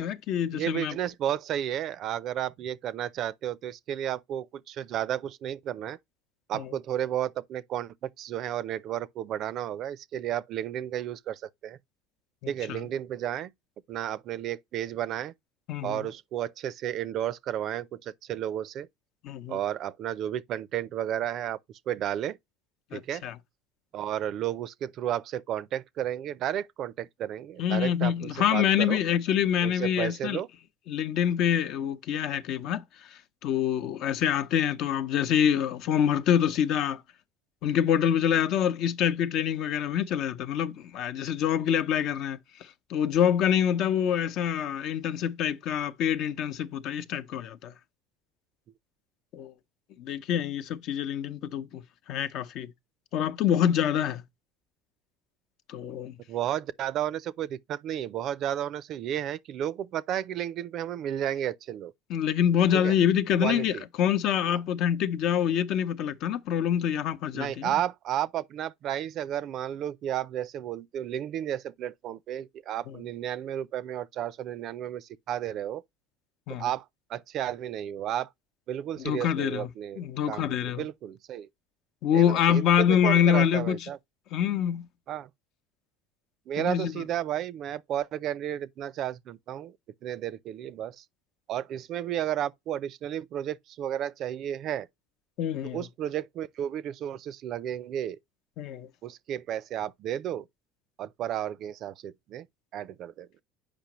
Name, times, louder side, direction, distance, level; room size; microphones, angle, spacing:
voice 1, 0.0-0.9 6.5-6.7 12.7-12.8 15.7-16.1 19.2-19.6 22.9-23.3 27.6-30.4 30.9-32.8 33.4-37.0 37.6-42.4 42.9-47.7 49.3-49.5 50.0-51.8 52.1-52.7 53.1-54.2 55.7-56.1 62.1-67.7 76.5-76.6 79.0-79.7 80.0-80.8 82.0-83.8 84.3-84.8 86.6-86.9 95.4-95.8 98.6-98.9, left 9 dB, 60° left, 0.7 m, -26 dB
voice 2, 0.5-6.0 6.5-11.8 12.5-13.5 13.9-15.3 15.8-18.9 19.5-21.6 21.9-22.4 22.9-23.2 23.9-29.0 29.6-30.5 56.3-61.9 62.7-63.0 63.4-63.8 64.5-64.6 67.3-75.8 76.6-78.3 78.7-81.5 82.1-84.0 85.1-85.3 86.5-89.8 90.0-91.0 91.5-94.9 95.6-98.2 99.0-100.5 101.0-102.5 102.7-103.3, right 11 dB, 55° right, 0.4 m, -32 dB
6.8 x 5.1 x 3.0 m
hypercardioid pair, 85°, 0 cm